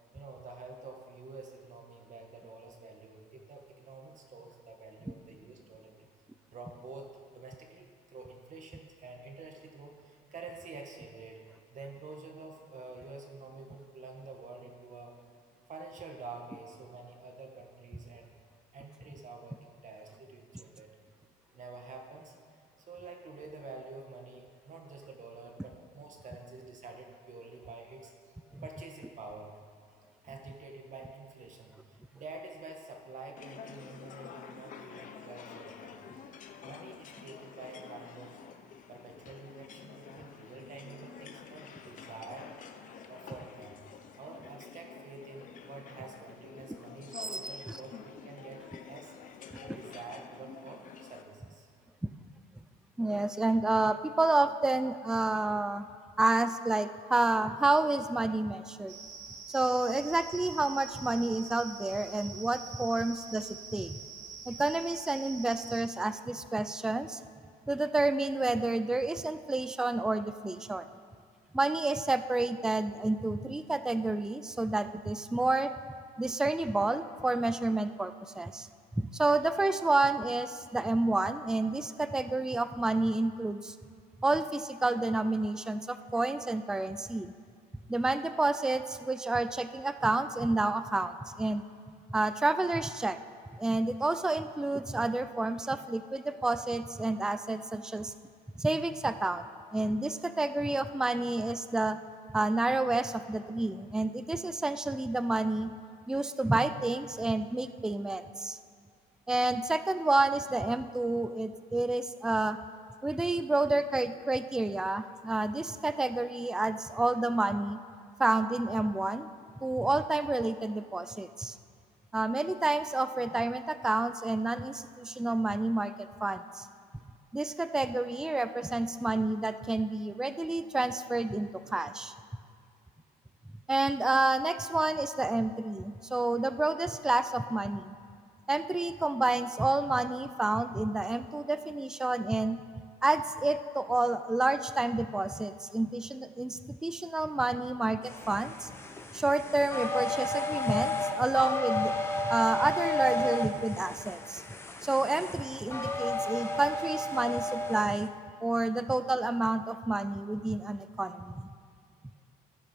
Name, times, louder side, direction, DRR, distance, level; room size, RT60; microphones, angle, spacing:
voice 1, 0.1-6.1 6.5-15.2 15.7-18.3 18.7-20.9 21.5-28.1 28.6-29.5 30.2-36.2 36.6-38.4 38.9-42.5 43.1-43.8 44.2-48.6 48.9-49.1 49.6-51.7 157.8-157.9, right 3 dB, 45° right, 2 dB, 1.6 m, -48 dB
sound 1, 33.4-51.2, left 7 dB, 50° left, 0.7 m, -49 dB
voice 2, 47.1-47.8 53.0-55.9 56.2-59.0 59.5-64.0 64.5-67.2 67.7-70.8 71.5-75.7 76.2-78.7 79.0-83.7 84.2-87.3 87.9-91.6 92.1-93.2 93.6-98.1 98.6-102.0 102.3-105.7 106.1-108.6 109.3-112.6 113.0-117.8 118.2-119.3 119.6-121.6 122.1-126.7 127.3-132.1 133.7-138.0 138.5-142.6 143.0-148.7 149.1-151.9 152.3-154.4 154.8-158.1 158.4-161.5, right 2 dB, 5° right, 11 dB, 0.3 m, -29 dB
sound 2, 58.9-65.8, right 5 dB, 90° right, 1.2 m, -45 dB
sound 3, 148.0-158.1, left 1 dB, 15° left, 0.8 m, -33 dB
14.0 x 5.0 x 6.0 m, 2.2 s
cardioid pair, 110°, 17 cm